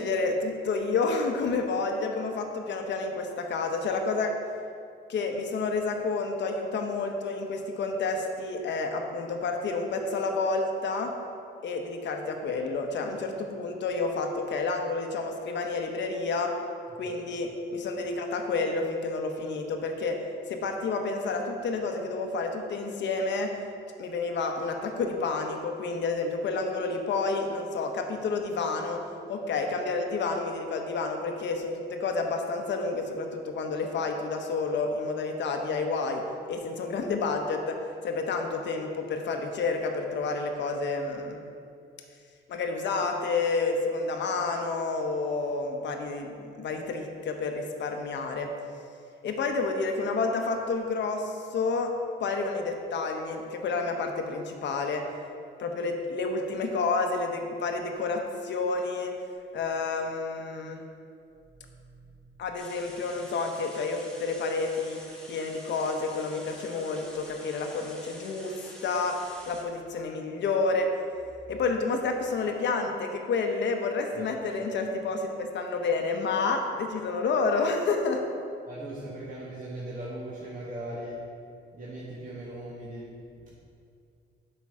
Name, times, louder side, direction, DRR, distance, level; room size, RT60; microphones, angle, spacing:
voice 1, 0.0-4.3 5.1-11.1 11.6-16.5 16.9-20.2 20.5-23.5 24.0-29.0 29.3-36.2 36.5-41.4 42.5-48.5 49.2-51.9 52.2-55.0 55.6-59.1 59.5-60.8 62.4-65.0 65.3-68.5 68.8-70.9 71.5-78.2, left 3 dB, 65° left, 4 dB, 0.9 m, -29 dB
sound 1, 62.6-69.6, equal, 5° left, 1.4 m, -48 dB
voice 2, 78.7-81.2 81.7-83.1, right 1 dB, 45° right, -7 dB, 1.4 m, -38 dB
8.5 x 5.6 x 3.6 m, 2.5 s
cardioid pair, 90°, 20 cm